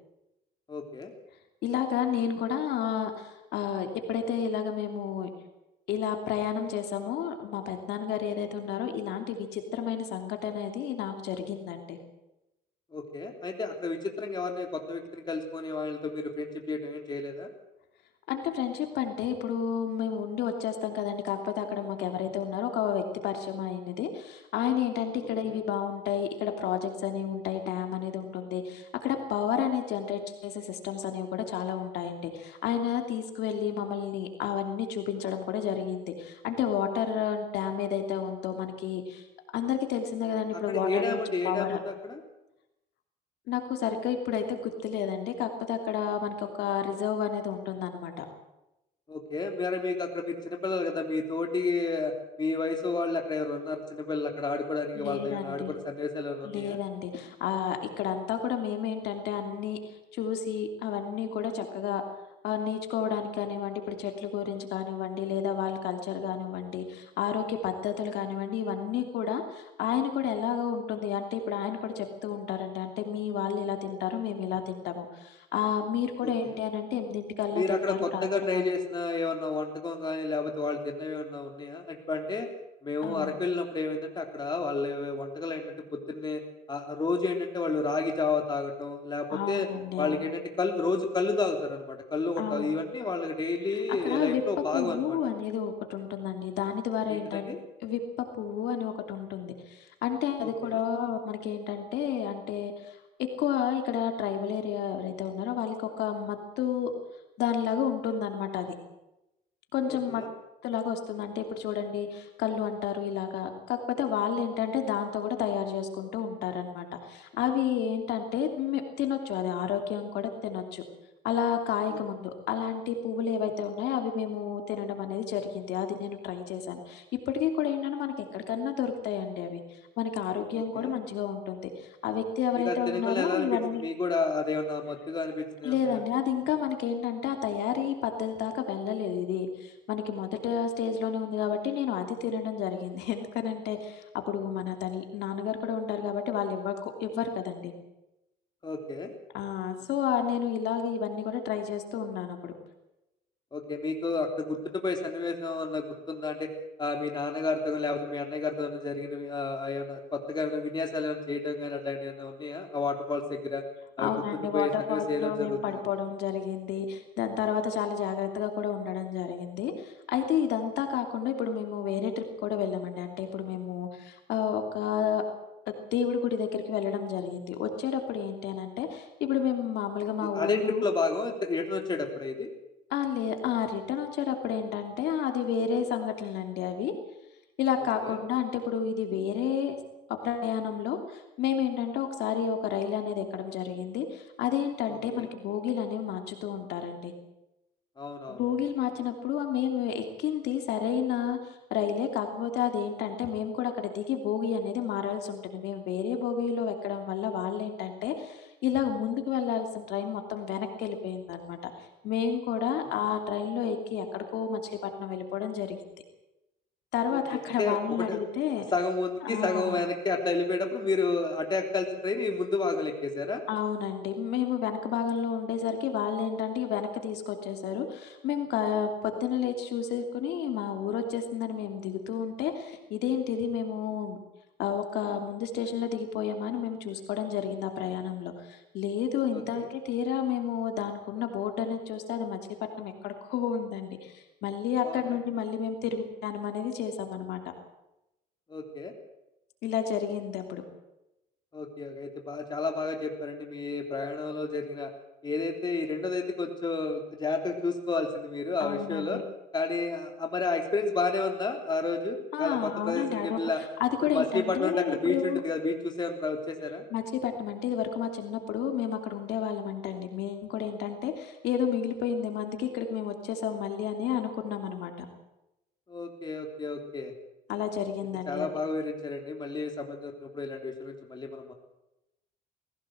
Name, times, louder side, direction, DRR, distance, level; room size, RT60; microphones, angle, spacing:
voice 1, 0.7-1.1 12.9-17.5 25.4-25.6 40.7-42.2 49.1-52.1 52.4-56.8 76.2-76.6 77.5-82.5 82.8-86.4 86.7-89.7 90.0-95.2 97.1-97.6 100.4-100.8 109.9-110.3 121.9-122.0 130.5-130.9 132.6-136.0 148.6-149.1 153.5-156.5 156.8-163.6 164.0-165.8 180.3-182.5 188.0-188.2 195.1-195.3 198.0-198.4 212.7-212.9 217.1-217.2 217.6-218.2 218.7-223.4 239.3-239.7 244.8-245.2 248.5-248.9 251.5-254.9 255.2-259.2 259.5-263.6 264.0-266.8 275.9-277.1 278.3-281.5, left 3 dB, 25° left, 3 dB, 3.4 m, -31 dB
voice 2, 1.6-5.3 5.9-12.0 18.3-39.2 39.5-41.8 43.5-48.2 54.9-55.8 56.4-59.8 60.1-62.0 62.4-78.6 83.0-83.4 89.3-90.3 92.4-92.7 93.9-94.4 94.7-98.0 98.3-106.9 107.4-108.7 109.7-110.2 110.6-120.8 121.2-133.8 135.6-147.7 149.3-152.5 164.0-175.2 175.7-180.8 182.9-186.9 187.6-189.8 190.2-197.1 198.3-201.4 201.7-211.7 212.0-215.8 216.9-218.6 219.2-219.8 223.5-234.2 234.6-242.4 242.8-247.4 249.6-250.6 258.6-259.2 262.3-263.4 263.8-265.4 266.9-275.1 277.5-278.5, left 8 dB, 80° left, 5 dB, 2.9 m, -31 dB
19.5 x 17.0 x 7.9 m, 0.90 s
cardioid pair, 110°, 17 cm